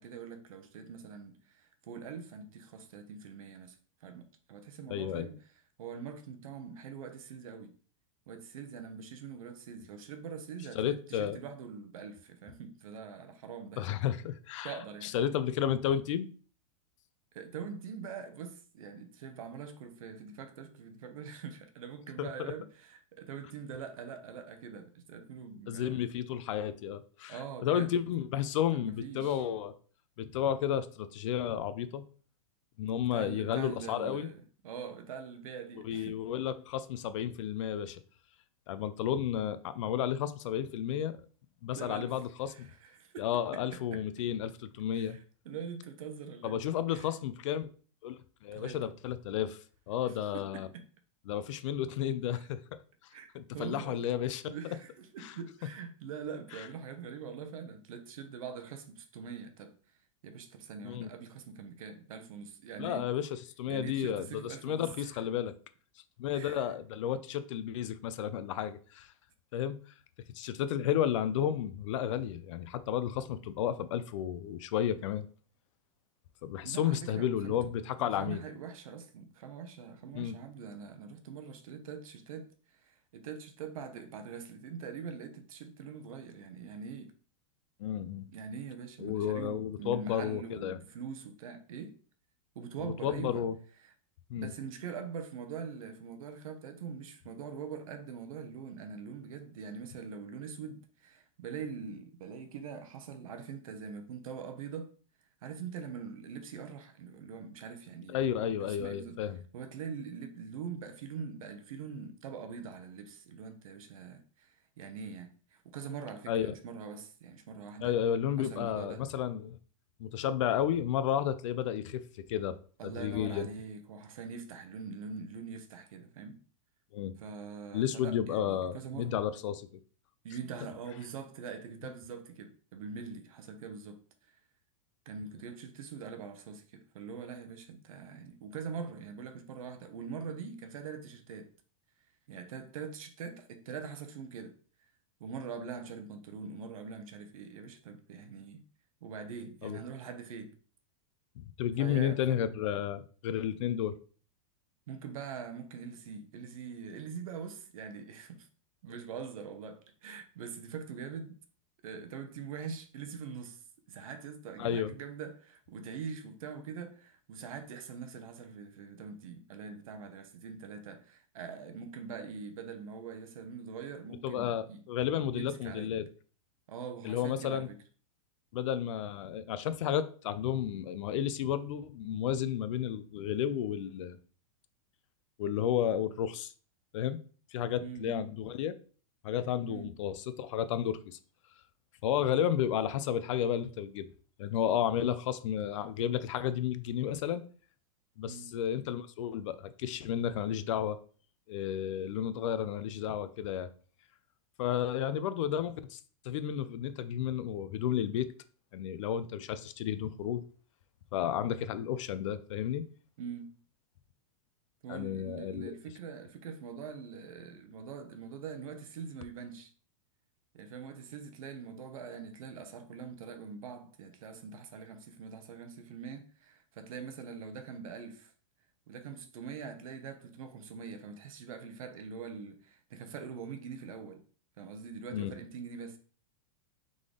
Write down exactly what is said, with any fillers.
كده يقول لك لو اشتريت مثلا فوق الألف هنديك خصم تلاتين في المية مثلا. فلما تحس الموضوع ايوه ايوه. فاهم. هو الماركتنج بتاعهم حلو وقت السيلز قوي. وقت السيلز انا ما بشتريش منه غير وقت السيلز. لو اشتريت بره السيلز هتلاقي اشتريت التيشيرت لوحده ب ألف فاهم. فده حرام ده. مش هقدر يعني. اشتريت قبل كده من تاون تيم. تاون تيم بقى بص يعني انت شايف عمال اشكر في في ديفاكت اشكر في ديفاكت. انا ممكن بقى فاهم. تاون تيم ده لا لا لا كده اشتريت منه ازم ب- فيه طول حياتي اه. اه تاون بجد. تيم بحسهم مفيش. بيتبعوا بيتبعوا كده استراتيجية عبيطة، ان هم بتاع ال بتاع يغلوا ال الاسعار قوي اه بتاع البيع دي. ويقول لك خصم سبعين في المية يا باشا. يعني بنطلون آه، معمول عليه خصم سبعين في المية، تلاقي بسأل ب عليه بعد ألف. الخصم اه ألف ومئتين ألف وتلتمية. لا انت بتهزر ولا ايه؟ فبشوف قبل الخصم بكام، يقول لك يا باشا ده ب تلاتة. تلات آلاف. اه ده ده مفيش منه اتنين ده. انت فلاح ولا ايه يا باشا؟ لا لا بيعملوا حاجات غريبة والله فعلا. تلاقي التيشيرت بعد الخصم ب ستمية. طب يا باشا طب ثانية واحدة، مم. قبل الخصم كان بكام؟ ب ألف ونص يعني لا يا ايه؟ باشا ستمية يعني ايه دي تيشيرت ده, صيفي ده ب ألف ستمية ده ونص؟ رخيص، خلي بالك. ستمية ده ده اللي هو التيشيرت البيزك مثلا ولا حاجه، فاهم. لكن التيشيرتات الحلوه اللي عندهم لا غاليه، يعني حتى بعد الخصم بتبقى واقفه ب ألف وشويه كمان. لا فبحسهم على فكرة بيستهبلوا، اللي هو خامته بيضحكوا على وخامة العميل. حي- وحشة أصلا. خامة وحشة، خامة وحشة يا امم. عبد. أنا أنا رحت مرة اشتريت تلات تيشيرتات. التلات تيشيرتات بعد بعد غسلتين تقريبا لقيت التيشيرت لونه اتغير. يعني يعني إيه؟ امم. يعني إيه يا باشا؟ ما أنا شاريه من وبتوبر المحل وكده يعني. وبفلوس وبتاع إيه؟ وبتوبر وبتوبر أيوه. و... بس مم. المشكله الاكبر في موضوع ال- في موضوع الخامه بتاعتهم، مش في موضوع الوبر قد موضوع اللون. انا اللون بجد يعني مثلا لو اللون اسود بلاقي ال- بلاقي كده حصل. عارف انت زي ما يكون طبقه بيضه. عارف انت لما اللبس يقرح اللي هو مش عارف يعني ايوه ايوه ايوه اسمها ايه ايوه بالظبط. فاهم. هو تلاقي ال- ال- اللون بقى فيه لون بقى فيه لون طبقه بيضه على اللبس. اللي هو انت يا باشا يعني ايه يعني؟ وكذا مره على فكره مش ايوه مره بس يعني مش مره ايوه واحده. ايوه اللون حصل الموضوع بيبقى ده. مثلا متشبع قوي، مره واحده تلاقيه بدأ يخف كده الله ينور تدريجيا. عليك. هو حرفيا يفتح اللون اللون اللون يفتح كده فاهم. مم. ف... الاسود فلا يبقى يعني كذا مدي على مرة. رصاصي كده. يمين على اه بالظبط. لا انت جبتها بالظبط كده بالملي. حصل كده بالظبط. كان كنت جايب تيشيرت اسود قلب على رصاصي كده. فاللي هو لا يا باشا انت يعني. وكذا مرة يعني بقول لك مش مرة واحدة. والمرة دي كان فيها تلات تيشيرتات. يعني تلات تلات تيشيرتات التلاتة حصل فيهم كده. ومرة قبلها مش عارف بنطلون. ومرة قبلها مش عارف ايه يا باشا. طب يعني وبعدين يعني طب هنروح لحد فين؟ انت بتجيب منين فهي تاني ف... غير غير الاتنين دول؟ ممكن بقى ممكن ال سي ال سي ال سي بقى بص يعني. مش بهزر والله. بس ديفاكتو جامد. آه، تاون تيم وحش. ال سي في النص. ساعات يا اسطى اجيب حاجه ايوه جامده وتعيش وبتاع وكده. وساعات يحصل نفس اللي حصل في في تاون تيم. الاقي البتاع بعد غسلتين ثلاثه. ممكن بقى ايه بدل ما هو مثلا لونه اتغير ممكن بتبقى ي- غالبا موديلات يمسك عليا. وموديلات. اه اللي هو وحرفيا كده على مثلا فكره. بدل ما عشان في حاجات عندهم، ما هو ال سي برضه موازن ما بين الغلو وال... واللي هو والرخص، فاهم. في حاجات تلاقيه امم. عنده غاليه، حاجات عنده امم. متوسطه، وحاجات عنده رخيصه. فهو غالبا بيبقى على حسب الحاجه بقى اللي انت بتجيبها. يعني هو اه عامل لك خصم، جايب لك الحاجه دي ب مية جنيه مثلا، بس امم. انت المسؤول بقى، هتكش منك انا ماليش دعوه. إيه، لونه اتغير انا ماليش دعوه كده يعني. فيعني برضو ده ممكن تستفيد منه في ان انت تجيب منه هدوم للبيت. يعني لو انت مش عايز تشتري هدوم خروج، فعندك الح- الاوبشن ده، فاهمني. امم. هو يعني ال- ال- ال- ال... الفكره الفكره في موضوع ال- الموضوع الموضوع ده ان وقت السيلز ما بيبانش. يعني فاهم وقت السيلز تلاقي الموضوع بقى يعني تلاقي الاسعار كلها متراكمه من بعض. يعني تلاقي اصلا تحصل عليه خمسين في المية تحصل عليه خمسين في المية. فتلاقي مثلا لو ده كان ب ألف وده كان ب ستمية هتلاقي ده ب تلتمية و500. فما تحسش بقى في الفرق اللي هو ال... ده كان فرق أربعمية جنيه في الاول. فاهم قصدي دلوقتي هو فرق مم. ميتين جنيه بس.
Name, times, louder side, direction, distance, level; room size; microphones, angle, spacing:
voice 1, 0.0-5.4 5.8-7.8 8.3-14.0 14.6-15.1 17.3-26.0 27.3-28.0 28.7-29.4 33.1-36.2 41.7-42.2 42.5-44.0 44.9-46.6 46.9-47.1 48.5-48.8 50.3-50.8 52.4-52.5 53.1-54.1 54.5-59.8 60.2-63.1 63.7-65.1 66.3-66.7 76.6-77.7 78.0-87.1 88.3-92.0 92.6-93.5 93.8-93.9 94.3-104.9 105.4-108.2 108.6-109.2 109.5-118.0 118.4-119.0 122.8-126.4 127.2-129.1 130.2-134.4 135.1-141.5 142.3-144.6 145.2-148.6 149.0-150.5 151.8-152.4 154.9-158.5 158.8-161.4 161.8-163.6 163.9-174.8 175.1-175.9 176.7-177.8 187.8-188.3 189.7-189.9 198.3-198.5 213.2-213.5 214.8-219.7 220.5-228.3 228.9-234.2 234.6-236.0, right 6 dB, 85° right, 0.7 m, -43 dB
voice 2, 4.9-5.3 10.7-11.4 13.8-14.7 15.0-16.3 22.2-22.5 25.7-29.7 30.2-32.0 32.8-34.3 35.8-38.0 38.7-41.2 41.6-42.7 43.2-45.2 46.4-47.7 48.0-49.6 49.9-50.7 51.3-52.8 53.3-54.4 55.2-55.3 60.8-61.1 62.8-63.3 63.6-65.6 66.2-69.1 69.5-69.8 70.3-75.3 76.4-78.4 80.1-80.3 87.8-88.3 89.0-90.8 92.8-93.6 94.3-94.5 108.1-109.4 116.3-116.5 117.8-119.6 120.0-122.0 122.3-122.6 122.8-123.5 126.9-127.1 127.7-129.7 149.6-149.8 151.4-154.0 164.6-164.9 174.2-176.0 177.0-177.7 178.5-184.2 185.4-186.5 186.9-187.2 187.5-188.7 189.2-191.2 192.0-194.1 194.4-197.5 198.2-201.0 201.5-203.7 204.6-206.0 206.2-208.3 208.7-210.4 211.1-212.9 214.9-215.7 235.1-235.3, left 10 dB, 65° left, 0.5 m, -32 dB
3.7 x 3.3 x 3.7 m
supercardioid pair, 150°, 18 cm